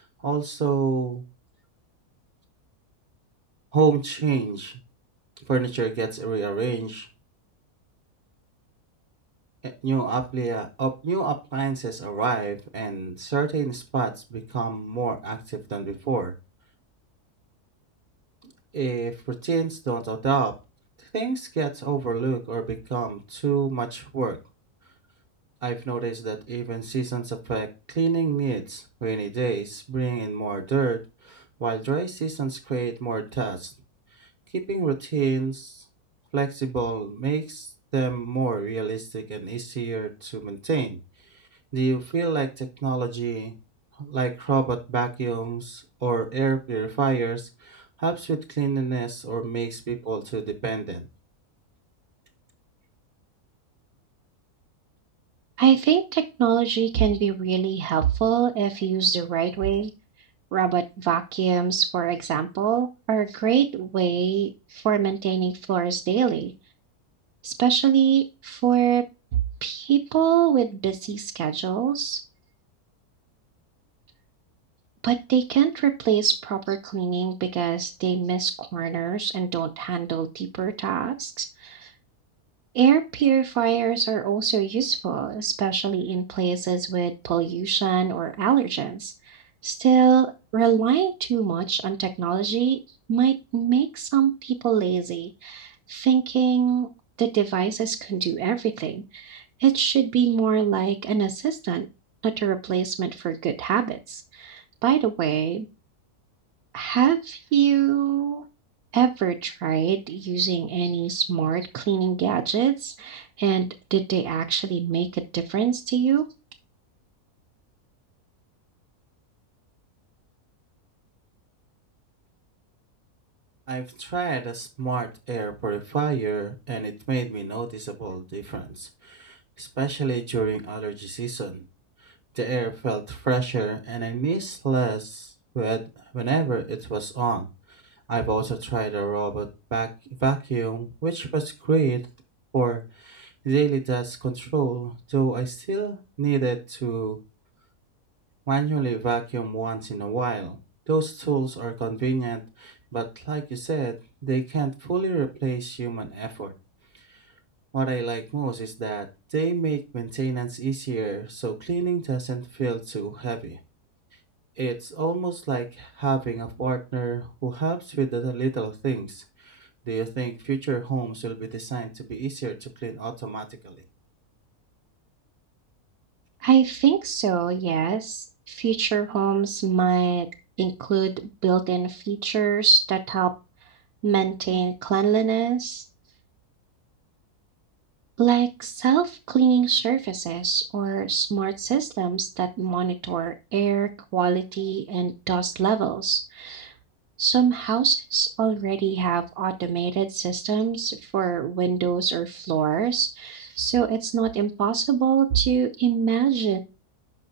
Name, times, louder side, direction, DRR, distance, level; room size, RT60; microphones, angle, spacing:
voice 1, 0.2-1.2 3.7-4.7 5.5-7.1 9.6-16.3 18.7-20.5 21.0-24.4 25.6-33.7 34.1-34.3 34.7-35.9 36.3-41.0 41.3-41.4 41.7-43.5 44.0-51.1 123.7-131.6 132.0-137.8 138.1-139.5 139.7-139.9 140.2-142.0 142.5-147.2 148.5-150.6 150.9-154.0 154.2-156.5 156.9-157.2 157.7-163.6 164.6-173.8, right 5 dB, 55° right, 1 dB, 0.5 m, -27 dB
voice 2, 55.6-59.9 60.5-66.5 67.4-69.0 69.6-72.2 75.0-81.9 82.7-92.8 93.1-96.9 97.2-101.9 102.2-105.7 106.7-108.5 108.9-116.2 176.4-180.3 180.6-181.1 181.4-183.3 184.0-185.8 188.2-196.7 197.2-206.6, right 8 dB, 75° right, 4 dB, 1.0 m, -23 dB
11.5 x 5.0 x 2.6 m, 0.29 s
omnidirectional pair, 1.6 m